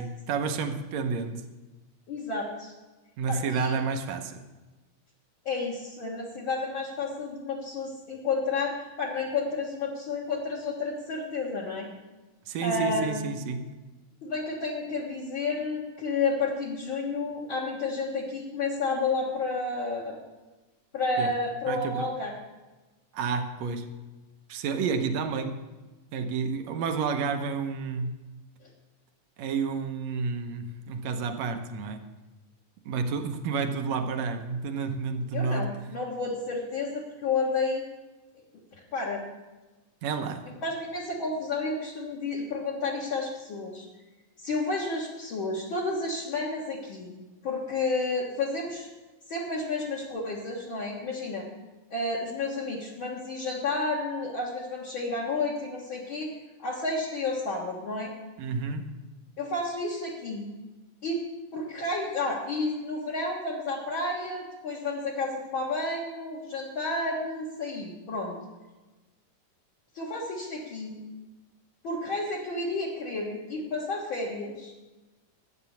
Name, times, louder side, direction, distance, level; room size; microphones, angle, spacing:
voice 1, 0.0-1.5 3.2-4.4 12.5-13.7 21.2-21.3 21.7-22.1 23.1-24.0 24.5-25.6 26.1-28.3 29.4-32.1 32.9-35.8 40.0-40.5 58.4-58.9, right 5 dB, 70° right, 2.0 m, -30 dB
voice 2, 2.1-2.7 3.3-3.8 5.5-11.9 12.6-13.2 14.2-20.2 20.9-22.3 28.6-28.7 35.3-37.8 38.7-39.2 40.6-43.9 44.4-47.1 47.4-48.9 49.3-51.5 51.9-56.3 56.6-58.1 59.4-60.5 61.0-61.2 61.5-68.4 69.9-71.0 71.8-74.7, left 3 dB, 45° left, 2.2 m, -31 dB
12.5 x 8.9 x 7.0 m
omnidirectional pair, 3.5 m